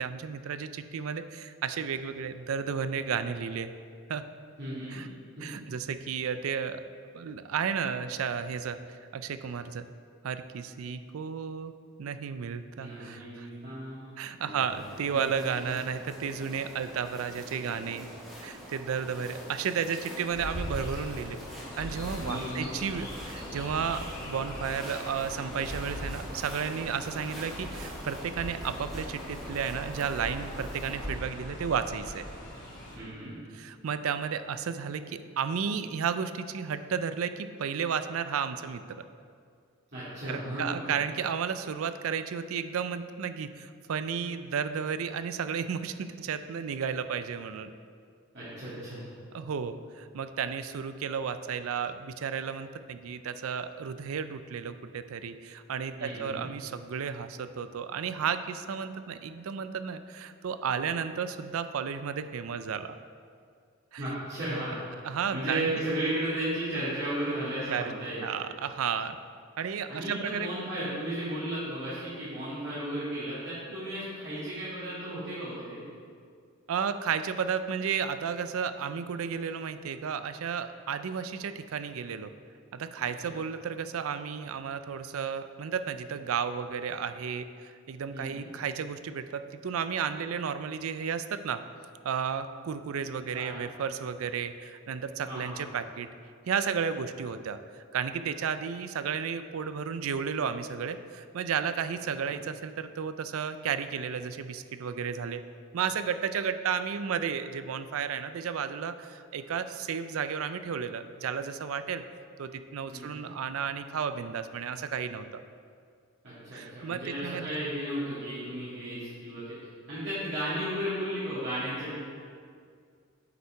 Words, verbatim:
आमच्या मित्राच्या चिठ्ठीमध्ये असे वेगवेगळे दर्द भरणे गाणे लिहिले. जसं की अ, ते अ, आहे ना शा ह्याचं अक्षय कुमारचं, हर किसी को नहीं मिलता. हां, ते वालं गाणं, नाहीतर ते जुने अल्ताफ राजाचे गाणे, ते दर्द भरे असे त्याच्या चिठ्ठीमध्ये आम्ही भरभरून लिहिले. आणि जेव्हा वाचायची वे जेव्हा बॉनफायर अ, संपायच्या वेळेस आहे ना, सगळ्यांनी असं सांगितलं की प्रत्येकाने आपापल्या चिठ्ठीतल्या आहे ना, ज्या लाईन प्रत्येकाने फीडबॅक दिले ते वाचायचं आहे. मग त्यामध्ये असं झालं की आम्ही ह्या गोष्टीची हट्ट धरलाय की पहिले वाचणार हा आमचा मित्र. तर का कारण की आम्हाला सुरुवात करायची होती एकदम म्हणतात ना, की फनी, दर्दभरी आणि सगळे इमोशन त्याच्यातनं निघायला पाहिजे म्हणून. हो. मग त्याने सुरू केलं वाचायला. बिचाऱ्याला म्हणतात ना, की त्याचं हृदय तुटलेलं कुठेतरी आणि त्याच्यावर आम्ही सगळे हसत होतो आणि हा किस्सा म्हणतात ना, एकदम म्हणतात ना, तो आल्यानंतर सुद्धा कॉलेजमध्ये फेमस झाला. हां, कारण की चर्चा हां. आणि अशा प्रकारे अ, खायचे पदार्थ म्हणजे आता कसं आम्ही कुठे गेलेलो माहिती आहे का? अशा आदिवासीच्या ठिकाणी गेलेलो. आता खायचं बोललं तर कसं आम्ही आम्हाला थोडंसं म्हणतात ना, जिथं गाव वगैरे आहे, एकदम काही खायच्या गोष्टी भेटतात. तिथून आम्ही आणलेले नॉर्मली जे हे असतात ना, अ, कुरकुरेज वगैरे, वेफर्स वगैरे, नंतर चकल्यांचे पॅकेट, ह्या सगळ्या गोष्टी होत्या. कारण की त्याच्या आधी सगळ्यांनी पोट भरून जेवलेलो आम्ही सगळे. मग ज्याला काही चघळायचं असेल, तर तो तसं कॅरी केलेलं, जसे बिस्किट वगैरे झाले. मग असं गट्टाच्या गट्टा आम्ही मध्ये जे बॉनफायर आहे ना, त्याच्या बाजूला एका सेफ जागेवर आम्ही ठेवलेलं. ज्याला जसं वाटेल तो तिथनं उचलून आणा आणि खावा बिंदासपणे, असं काही नव्हतं. मग त्याच्यामध्ये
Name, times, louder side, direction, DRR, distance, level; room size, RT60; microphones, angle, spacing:
voice 1, 0.0-3.7 4.1-4.2 4.9-5.1 5.4-6.8 7.1-9.8 10.2-13.5 14.2-18.1 18.4-21.4 21.8-32.3 33.5-38.8 40.3-47.7 49.3-63.0 63.9-64.0 65.0-65.7 67.7-67.9 68.2-69.2 69.6-70.5 76.7-82.3 82.7-91.6 92.0-96.1 96.5-97.6 97.9-105.4 105.7-112.0 112.4-115.4 116.5-117.5, right 7 dB, 85° right, 11 dB, 0.4 m, -33 dB
voice 2, 4.6-5.0 5.4-5.6 12.8-14.1 14.4-15.7 17.6-17.8 22.2-22.7 32.9-33.4 39.9-40.9 48.3-49.0 56.0-56.4 64.0-65.0 65.3-68.3 69.9-75.8 83.0-83.4 88.1-88.5 93.3-93.6 95.3-95.7 102.2-102.4 112.9-113.3 116.2-119.6 119.9-121.9, right 1 dB, 55° right, -12 dB, 2.1 m, -35 dB
sound 1, 14.7-31.1, equal, ahead, 1.8 m, -44 dB
Chirp tweet, 20.3-33.0, equal, 40° left, 1.7 m, -40 dB
8.1 x 5.7 x 4.5 m, 2.2 s
head